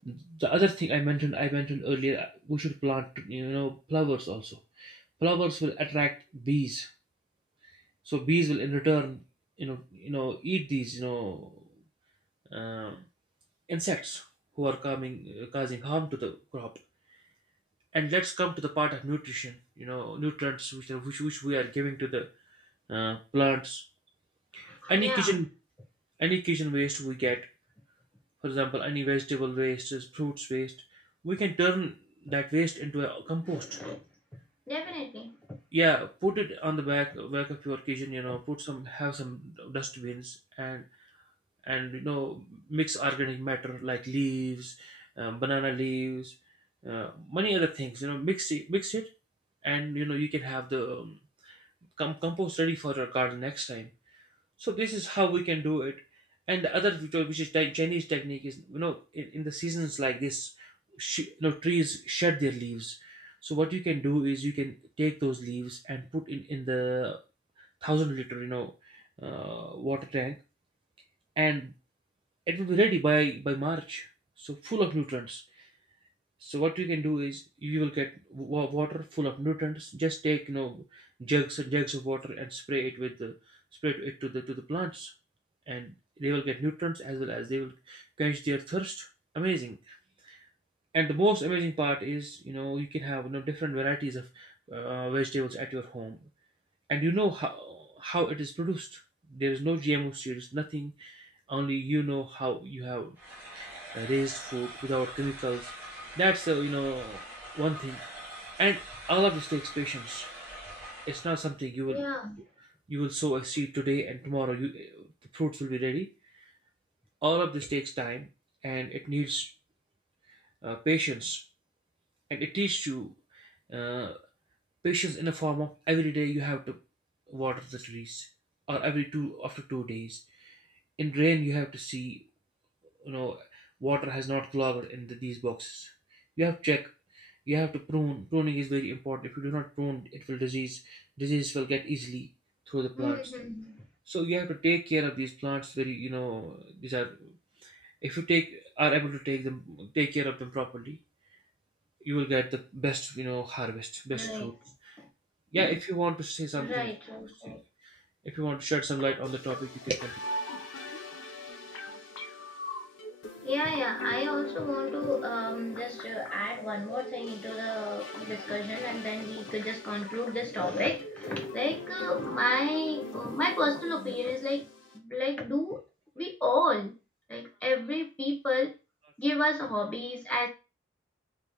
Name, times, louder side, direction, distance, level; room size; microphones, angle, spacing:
voice 1, 0.1-6.9 7.6-7.7 8.1-9.2 9.6-11.5 12.5-13.0 13.7-14.2 14.6-16.7 17.9-22.3 22.9-23.8 24.5-25.5 26.2-27.4 28.4-32.0 32.3-33.8 35.7-40.8 41.7-46.3 46.8-49.0 49.6-51.2 51.4-51.6 52.0-53.9 54.6-55.9 56.5-60.7 61.0-67.2 67.8-70.4 71.4-71.7 72.5-74.1 74.4-75.7 76.4-83.6 83.8-85.1 85.7-85.9 86.2-89.1 89.3-90.0 90.2-90.4 90.9-96.2 96.9-99.0 99.3-103.2 103.6-105.7 106.2-107.2 107.5-108.0 108.6-108.8 109.1-110.3 111.1-112.0 112.9-115.0 115.3-116.1 116.3-116.4 117.2-118.3 118.6-119.5 120.6-121.4 122.3-124.2 124.8-126.8 127.3-128.3 128.7-130.6 131.0-132.2 133.0-136.8 137.1-142.3 142.7-143.2 144.1-147.3 147.6-151.0 152.0-154.5 154.8-155.0 155.5-156.9 157.8-158.0 158.3-160.1, right 2 dB, 25° right, 0.3 m, -31 dB
voice 2, 24.6-25.3 33.5-34.0 34.7-35.6 38.3-38.4 111.9-112.4 143.0-143.8 154.1-154.5 155.0-155.1 155.5-155.7 156.6-157.6 163.4-174.6 174.9-175.8 176.2-176.9 177.3-178.7 179.2-180.5, left 1 dB, 5° left, 0.7 m, -32 dB
sound 1, 103.2-111.6, right 1 dB, 10° right, 1.2 m, -44 dB
sound 2, 159.0-175.0, left 2 dB, 90° left, 0.6 m, -40 dB
3.1 x 2.7 x 3.4 m
head